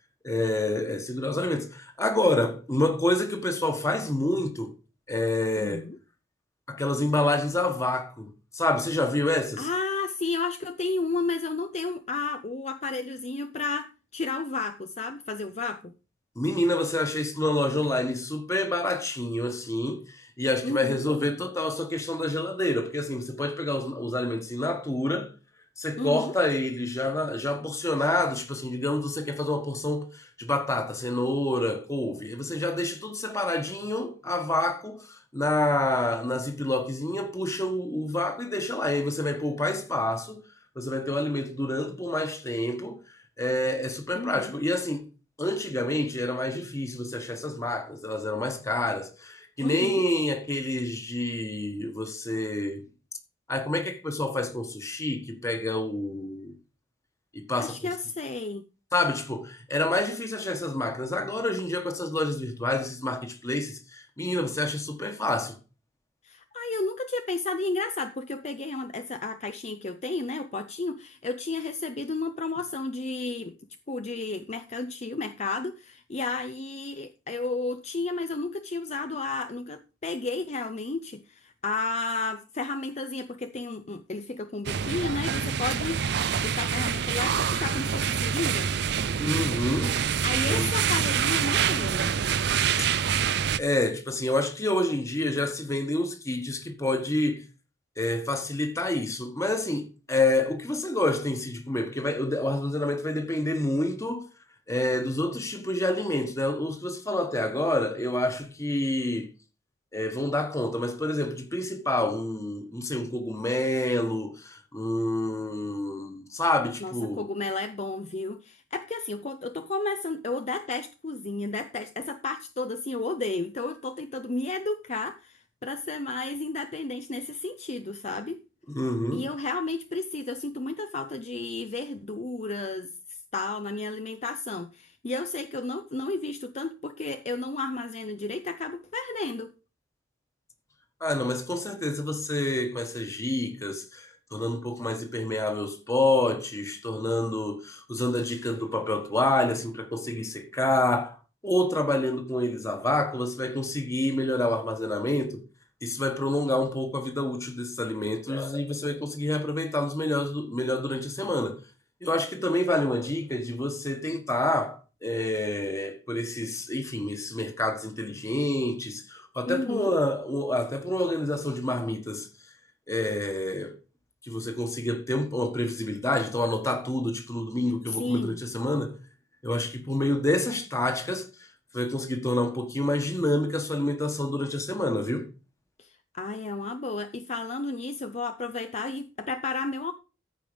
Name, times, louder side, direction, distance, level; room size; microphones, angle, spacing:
voice 1, 0.2-4.7 5.1-5.8 6.7-9.7 16.3-25.3 25.8-40.4 40.7-43.0 43.4-45.1 45.4-52.8 53.5-56.5 57.3-57.9 58.9-65.6 89.2-90.0 90.5-90.7 92.8-92.9 93.6-97.4 98.0-104.3 104.7-109.3 109.9-117.2 128.7-129.3 141.0-151.2 151.4-155.4 155.8-161.6 162.0-172.3 172.9-173.7 174.2-179.0 179.4-181.3 181.7-185.3, left 1 dB, 15° left, 1.5 m, -28 dB
voice 2, 5.6-6.0 9.6-15.9 20.6-21.0 26.0-26.3 44.2-44.6 49.6-50.0 57.6-58.6 66.2-73.5 73.9-86.0 86.4-88.7 90.2-92.1 116.8-128.4 129.1-139.5 169.5-169.9 177.9-178.4 185.8-189.9, left 3 dB, 35° left, 0.6 m, -32 dB
sound 1, 84.7-93.6, right 7 dB, 60° right, 0.5 m, -26 dB
14.0 x 5.2 x 5.2 m
head